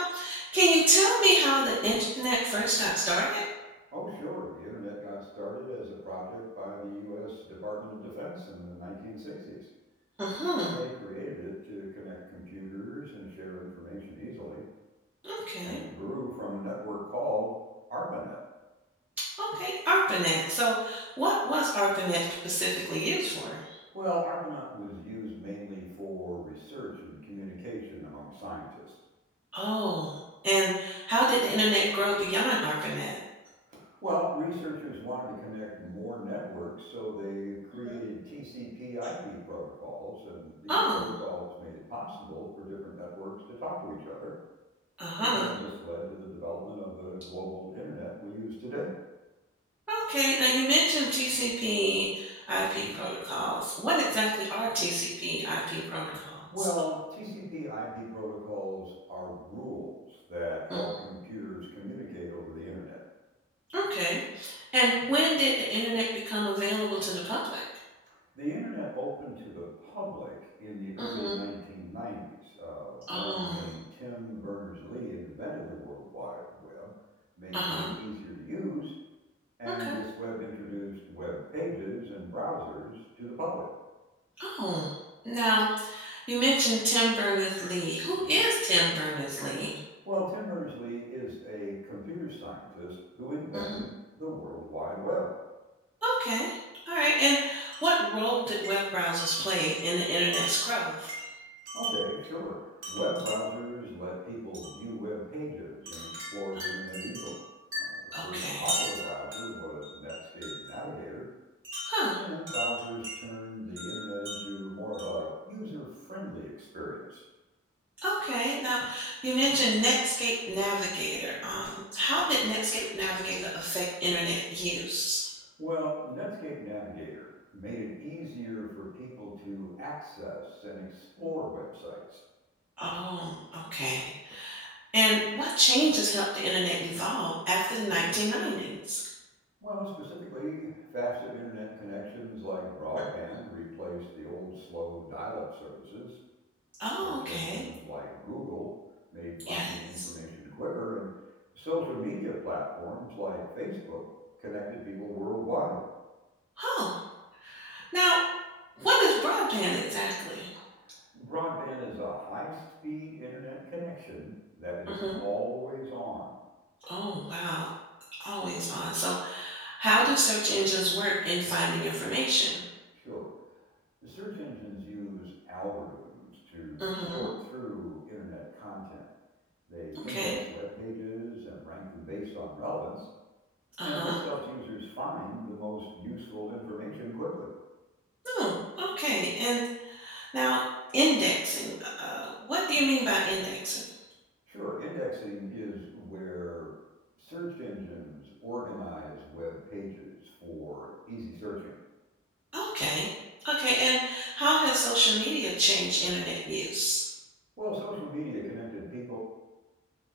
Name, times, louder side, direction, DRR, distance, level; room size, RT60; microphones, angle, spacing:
voice 1, 0.0-3.4 10.2-10.8 15.2-15.8 19.2-23.8 29.5-30.2 30.4-33.2 37.9-38.0 40.7-41.1 45.0-45.5 49.9-56.4 60.7-60.8 63.7-67.6 71.0-71.4 73.1-73.7 77.5-77.9 79.7-80.0 84.4-85.0 85.2-89.8 93.5-93.8 96.0-96.6 96.9-101.1 108.1-108.6 111.9-112.2 118.0-125.3 132.8-139.0 146.8-147.6 149.5-150.0 156.6-157.0 157.4-158.2 158.8-160.6 164.9-165.2 166.8-167.7 168.2-172.6 176.8-177.3 179.9-180.4 183.8-184.2 188.2-190.6 190.9-194.0 202.5-203.1 203.4-207.0, right 1 dB, 10° right, -10 dB, 0.3 m, -28 dB
voice 2, 3.9-9.7 10.6-14.6 15.6-17.5 17.9-18.4 23.9-28.9 33.7-43.3 43.6-44.3 45.2-48.9 52.6-52.9 56.5-63.0 68.3-76.9 77.4-78.9 79.6-83.7 88.1-88.4 90.0-95.3 101.7-107.4 107.7-111.3 112.2-117.2 121.5-121.6 125.6-132.2 139.6-146.2 147.0-148.7 149.1-151.1 151.5-154.0 154.4-155.8 160.5-160.6 161.1-166.3 172.9-173.3 174.0-179.0 179.7-183.1 183.8-187.5 194.5-196.7 197.2-201.7 207.6-209.2, equal, 40° right, -6 dB, 0.7 m, -38 dB
Wind chime, 97.7-98.1 98.6-102.2 102.8-103.6 104.5-104.8 105.9-110.8 111.6-113.2 113.8-115.3, right 1 dB, 75° right, 0.9 m, -38 dB
2.3 x 2.3 x 2.3 m, 1.1 s
head